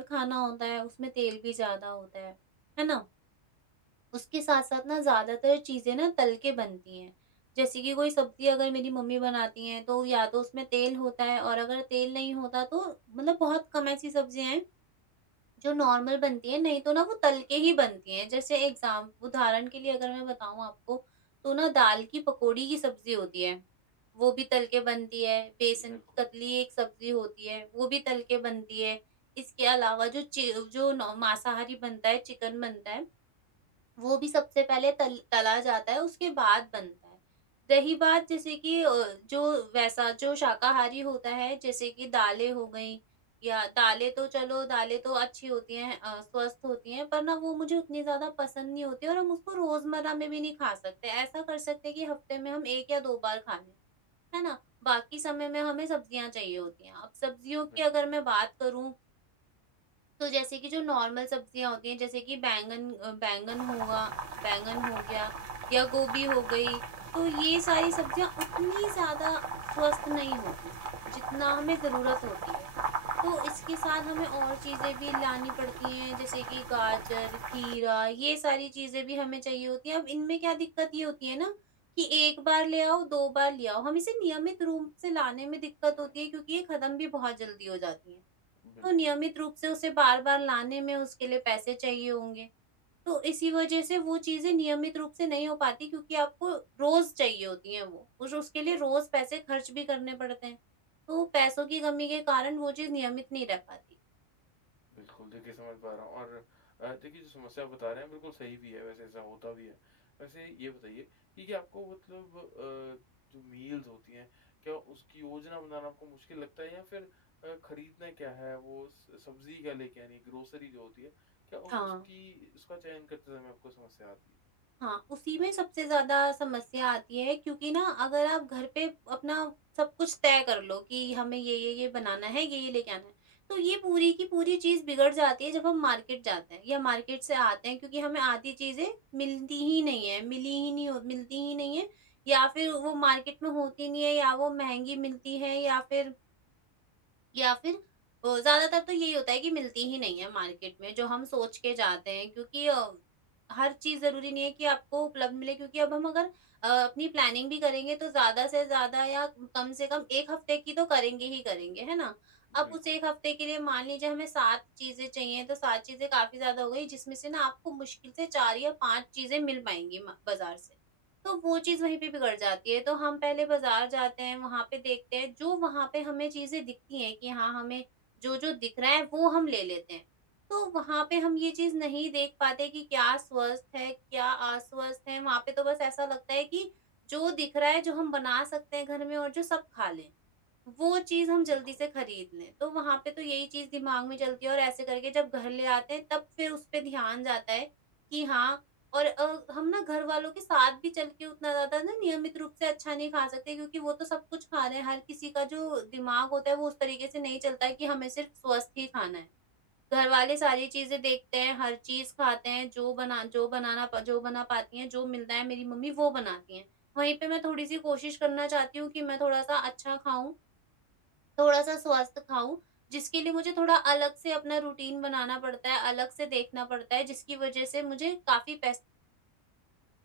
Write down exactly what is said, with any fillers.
खाना होता है उसमें तेल भी ज़्यादा होता है, है ना? उसके साथ-साथ ना ज़्यादातर चीज़ें ना तल के बनती हैं। जैसे कि कोई सब्ज़ी अगर मेरी मम्मी बनाती हैं तो या तो उसमें तेल होता है, और अगर तेल नहीं होता तो मतलब बहुत कम ऐसी सब्जियाँ हैं जो नॉर्मल बनती हैं, नहीं तो ना वो तल के ही बनती हैं। जैसे एग्ज़ाम उदाहरण के लिए अगर मैं बताऊँ आपको, तो ना दाल की पकौड़ी की सब्ज़ी होती है, वो भी तल के बनती है। बेसन की बिल्कुल। कतली एक सब्ज़ी होती है, वो भी तल के बनती है। इसके अलावा जो चि जो नॉ मांसाहारी बनता है, चिकन बनता है, वो भी सबसे पहले तल तला जाता है, उसके बाद बनता है। रही बात जैसे कि अ, जो वैसा जो शाकाहारी होता है, जैसे कि दालें हो गईं, या दालें तो चलो दालें तो अच्छी होती हैं, अ, स्वस्थ होती हैं, पर ना वो मुझे उतनी ज़्यादा पसंद नहीं होती, और हम उसको रोज़मर्रा में भी नहीं खा सकते। ऐसा कर सकते हैं कि हफ्ते में हम एक या दो बार खा लें, है ना? बाकी समय में हमें सब्जियाँ चाहिए होती हैं। अब सब्जियों की बिल्कुल। अगर मैं बात करूँ, तो जैसे कि जो नॉर्मल सब्जियाँ होती हैं, जैसे कि बैंगन अ, बैंगन होगा बैंगन हो गया या गोभी हो गई, तो ये सारी सब्जियाँ उतनी ज़्यादा स्वस्थ नहीं होती, जितना हमें ज़रूरत होती है। तो इसके साथ हमें और चीज़ें भी लानी पड़ती हैं, जैसे कि गाजर, खीरा, ये सारी चीज़ें भी हमें चाहिए होती हैं। अब इनमें क्या दिक्कत ये होती है ना, कि एक बार ले आओ, दो बार ले आओ, हम इसे नियमित रूप से लाने में दिक्कत होती है, क्योंकि ये खत्म भी बहुत जल्दी हो जाती हैं। तो बिल्कुल। नियमित रूप से उसे बार-बार लाने में उसके लिए पैसे चाहिए होंगे। तो इसी वजह से वो चीज़ें नियमित रूप से नहीं हो पाती, क्योंकि आपको रोज़ चाहिए होती हैं वो। उस उसके लिए रोज़ पैसे खर्च भी करने पड़ते हैं। तो पैसों की कमी के कारण वो चीज़ नियमित नहीं रह पाती। बिल्कुल, देखिए समझ पा रहा हूँ और अ, देखिए जो समस्या आप बता रहे हैं बिल्कुल सही भी है, वैसे ऐसा होता भी है। वैसे ये बताइए कि क्या आपको मतलब अ, जो मील्स होती हैं, क्या उसकी योजना बनाना आपको मुश्किल लगता है या फिर अ, खरीदना क्या है, वो स सब्ज़ी क्या लेके आनी है, ग्रोसरी जो होती है, क्या हाँ। उसकी उसका चयन करते समय आपको समस्या आती है? हाँ, उसी में सबसे ज़्यादा समस्या आती है, क्योंकि ना अगर आप घर पे अपना सब कुछ तय कर लो कि हमें ये, ये, ये बनाना है, ये, ये लेके आना है, तो ये पूरी की पूरी चीज़ बिगड़ जाती है जब हम मार्केट जाते हैं या मार्केट से आते हैं, क्योंकि हमें आधी चीज़ें मिलती ही नहीं है, मिली ही नहीं हो मिलती ही नहीं है, या फिर वो मार्केट में होती नहीं है, या वो महँगी मिलती है, या फिर या फिर अ, ज़्यादातर तो यही होता है कि मिलती ही नहीं है मार्केट में जो हम सोच के जाते हैं, क्योंकि अ, हर चीज़ ज़रूरी नहीं है कि आपको उपलब्ध मिले, क्योंकि अब हम अगर अ, अपनी प्लानिंग भी करेंगे तो ज़्यादा से ज़्यादा या कम से कम एक हफ्ते की तो करेंगे ही करेंगे, है ना? अब उस बिल्कुल। एक हफ्ते के लिए मान लीजिए हमें सात चीज़ें चाहिए, तो सात चीज़ें काफ़ी ज़्यादा हो गई, जिसमें से ना आपको मुश्किल से चार या पाँच चीज़ें मिल पाएँगी म बाज़ार से। तो वो चीज़ वहीं पे बिगड़ जाती है, तो हम पहले बाज़ार जाते हैं, वहाँ पे देखते हैं, जो वहाँ पे हमें चीज़ें दिखती हैं कि हाँ, हमें जो-जो दिख रहा है वो हम ले लेते हैं। तो वहाँ पे हम ये चीज़ नहीं देख पाते कि क्या स्वस्थ है, क्या अस्वस्थ है, वहाँ पे तो बस ऐसा लगता है कि जो दिख रहा है, जो हम बना सकते हैं घर में और जो सब खा लें, वो चीज़ हम जल्दी बिल्कुल। से खरीद लें। तो वहाँ पे तो यही चीज़ दिमाग में चलती है, और ऐसे करके जब घर ले आते हैं तब फिर उस पे ध्यान जाता है कि हाँ, और अ, हम ना घर वालों के साथ भी चल के उतना ज़्यादा ना नियमित रूप से अच्छा नहीं खा सकते, क्योंकि वो तो सब कुछ खा रहे हैं। हर किसी का जो दिमाग होता है वो उस तरीके से नहीं चलता है कि हमें सिर्फ़ स्वस्थ ही खाना है। घरवाले सारी चीज़ें देखते हैं, हर चीज़ खाते हैं, जो बना जो बनाना प जो बना पाती हैं, जो मिलता है मेरी मम्मी वो बनाती हैं। वहीं पे मैं थोड़ी-सी कोशिश करना चाहती हूँ कि मैं थोड़ा-सा अच्छा खाऊँ, थोड़ा-सा स्वस्थ खाऊँ, जिसके लिए मुझे थोड़ा अलग से अपना रूटीन बनाना पड़ता है, अलग से देखना पड़ता है, जिसकी वज़ह से मुझे काफ़ी पैस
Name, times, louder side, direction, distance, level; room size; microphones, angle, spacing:
voice 1, 0.0-2.3 2.8-3.0 4.1-7.1 7.6-14.6 15.6-21.0 21.4-23.6 24.1-29.0 29.6-33.0 34.0-37.2 37.7-43.0 43.4-50.8 51.0-53.7 54.3-54.6 54.8-58.9 60.2-64.1 64.4-65.3 65.7-66.8 67.1-69.4 69.8-70.7 71.1-72.7 73.2-81.5 82.0-88.2 88.8-92.5 93.1-100.6 101.1-103.8 121.7-122.0 124.8-129.5 129.8-133.1 133.5-141.9 142.3-146.1 147.3-147.8 148.2-153.0 153.5-156.3 156.6-162.1 162.5-170.6 171.2-177.8 178.2-180.0 180.5-186.7 187.1-190.1 190.7-197.7 198.1-198.6 198.9-204.2 204.5-209.3 209.9-216.6 217.0-220.3 221.4-222.6 222.9-228.8, right 6 dB, 65° right, 0.9 m, -30 dB
sound 1, 63.5-77.8, right 4 dB, 90° right, 1.0 m, -37 dB
voice 2, 88.6-88.9 104.9-113.0 113.3-121.1 121.5-124.2 162.5-162.8 191.5-191.6 194.1-194.3, left 3 dB, 40° left, 0.8 m, -46 dB
2.3 x 2.0 x 2.6 m
omnidirectional pair, 1.4 m